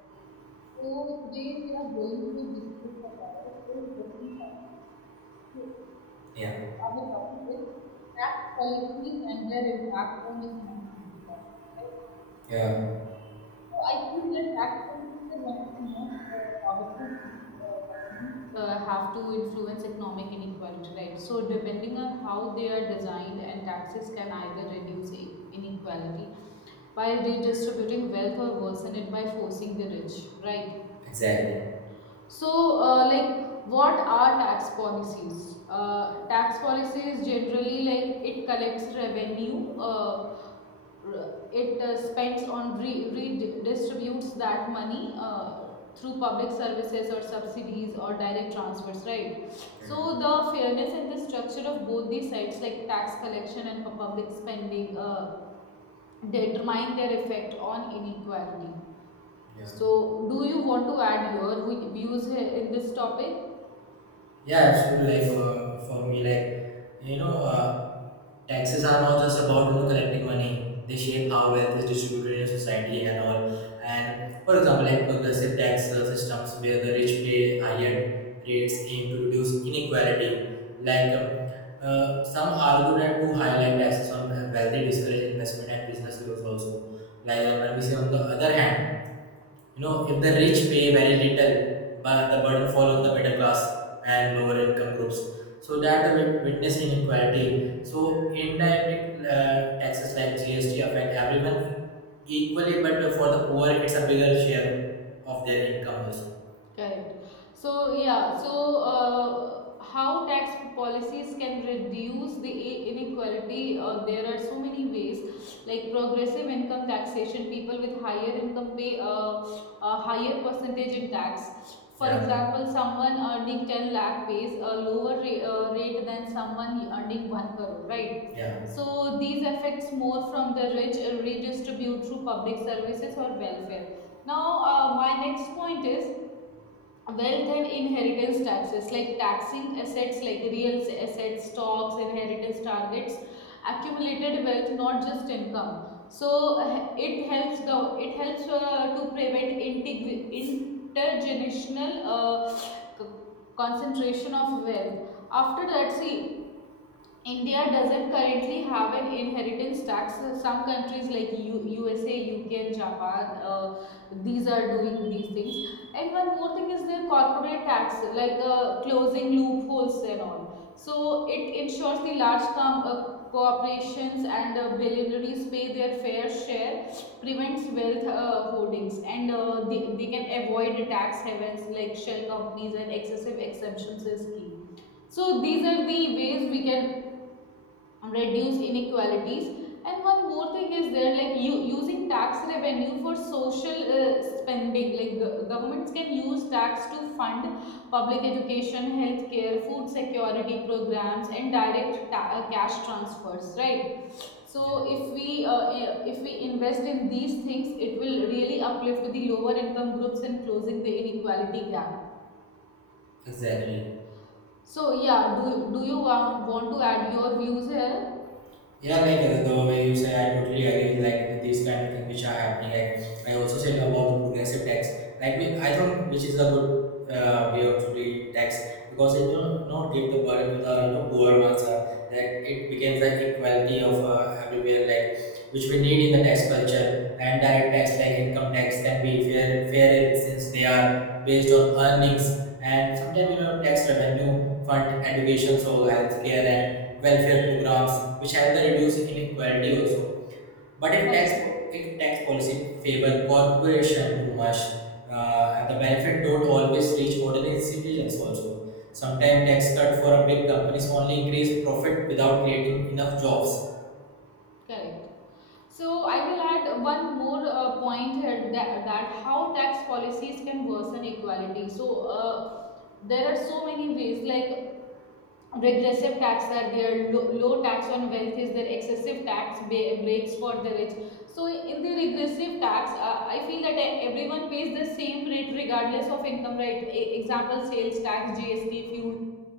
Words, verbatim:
So today we are going to discuss about a very interesting topic. Okay. Yeah. So our topic is tax policies and their impact on the economic development. Right? Yeah. So I think that tax policies are one of the most uh, powerful tools uh, governments uh, have to influence economic inequality, right? So depending on how they are designed, and taxes can either reduce i- inequality by redistributing wealth or worsen it by forcing the rich, right? So, uh, like, what are tax policies? Uh, tax policies generally, like, it collects revenue. Uh, r- it uh, spends on re- redistributes that money uh, through public services or subsidies or direct transfers, right? So the fairness and the structure of both these sides, like tax collection and pu- public spending, uh, determine their effect on inequality. Yeah. So, do you want to add your wi- views here in this topic? Yeah, absolutely. Like uh, for me, like you know, uh, taxes are not just about you know collecting money. They shape how wealth is distributed in a society and all. And for example, like progressive tax uh, systems where the rich pay higher rates aim to reduce inequality. Like um, uh, some argue that too high like taxes on wealthy discourage investment and business growth also. Like uh, when we say on the other hand, you know, if the rich pay very little, but the burden fall on the middle class and lower income groups. So that the wit- witness inequality. So indirect uh, taxes like G S T affect everyone e- equally, but for the poor, it's a bigger share of their income also. Correct. So, yeah, so uh, how tax policies can reduce the i- inequality? Uh, there are so many ways, like progressive income taxation. People with higher income pay uh, a higher percentage in tax. For Yeah. example, someone earning ten lakh pays a lower ra- uh, rate than someone earning one crore, right? Yeah. So these affects more from the rich uh, redistribute through public services or welfare. Now, uh, my next point is wealth and inheritance taxes, like taxing assets like real s- assets, stocks, inheritance targets accumulated wealth, not just income. So uh, it helps gov- it helps uh, to prevent integ- intergenerational uh, c- concentration of wealth. After that, see, India doesn't currently have an inheritance tax. Uh, Some countries like U- USA, U K, and Japan, uh, these are doing these things. And one more thing is their corporate tax, like uh, closing loopholes and all. So it ensures the large com- uh, corporations and uh, billionaires pay their fair share, prevents wealth uh, hoardings, and uh, they, they can avoid tax havens like shell companies, and excessive exemptions is key. So these are the ways we can reduce inequalities. And one more thing is there, like you using tax revenue for social uh, spending, like go- governments can use tax to fund public education, healthcare, food security programs, and direct ta- uh, cash transfers, right? So Yeah. if we uh, i- if we invest in these things, it will really uplift the lower income groups and closing the inequality gap. Exactly. So yeah, do do you want, want to add your views here? Yeah, like uh, the way you say, I totally agree with like with these kind of things which are happening. Like I also said about the progressive tax, like we, I think which is a good uh, way of to do tax because it do not give the burden to the you know poor ones. Uh, that it becomes the equality of uh, everywhere, like which we need in the tax culture. And direct tax like income tax can be fair, fairer since they are based on earnings. And sometimes you know tax revenue fund education, so healthcare and welfare programs which help the reduce inequality also. But if tax Correct. po- if tax policy favor corporation too much, uh, and the benefit don't always reach ordinary citizens also. Sometimes tax cut for a big companies only increase profit without creating enough jobs. Correct. So I will add one more uh, point here, that, that how tax policies can worsen equality. So uh, there are so many ways, like regressive tax are there, low, low tax on wealth is there, excessive tax ba- breaks for the rich. So in the regressive tax, uh, I feel that e- everyone pays the same rate regardless of income, right? E- example, sales tax, G S T, fuel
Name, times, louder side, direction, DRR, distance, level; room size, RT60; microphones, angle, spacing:
voice 1, 0.8-2.9 3.2-4.5 5.5-5.6 6.8-7.2 7.5-7.6 8.2-8.3 8.6-10.7 11.3-11.4 11.8-11.9 13.7-17.1 17.6-25.3 25.5-26.3 27.0-30.6 32.3-35.3 35.7-40.5 41.0-45.7 46.0-55.3 56.2-58.8 59.8-63.3 106.8-121.3 121.6-128.1 128.8-133.8 134.2-136.0 137.1-143.0 143.3-145.7 146.1-150.6 151.0-153.1 153.6-154.9 155.3-156.2 157.2-170.4 170.8-173.0 173.3-184.5 185.1-186.9 188.0-189.5 189.8-201.9 202.1-203.8 204.1-211.9 214.7-218.1 251.0-251.3 264.7-264.9 265.8-272.4 273.0-274.5 275.5-289.2, left 2 dB, 80° left, 2 dB, 0.5 m, -28 dB
voice 2, 12.5-12.8 16.2-16.3 17.0-17.1 18.0-18.2 31.2-31.6 49.8-50.0 59.6-59.7 64.5-66.4 67.0-67.7 68.5-70.6 70.9-73.4 73.8-74.1 74.5-78.0 78.4-80.4 80.8-81.3 81.8-86.8 87.2-88.8 89.8-91.6 92.0-93.6 94.0-95.2 95.7-97.5 97.9-101.6 102.3-104.7 105.3-106.1 122.0-122.2 128.3-128.6 165.5-165.7 213.3-213.8 218.8-222.9 223.2-224.9 225.2-226.7 227.1-228.6 228.9-231.8 232.1-235.0 235.5-236.9 237.2-240.9 241.2-242.2 242.6-244.4 244.7-246.7 247.0-247.9 248.2-250.1 250.8-254.7 255.1-258.5 259.0-263.5, right 1 dB, 65° right, -1 dB, 0.6 m, -23 dB
2.6 x 2.1 x 4.0 m, 1.5 s
head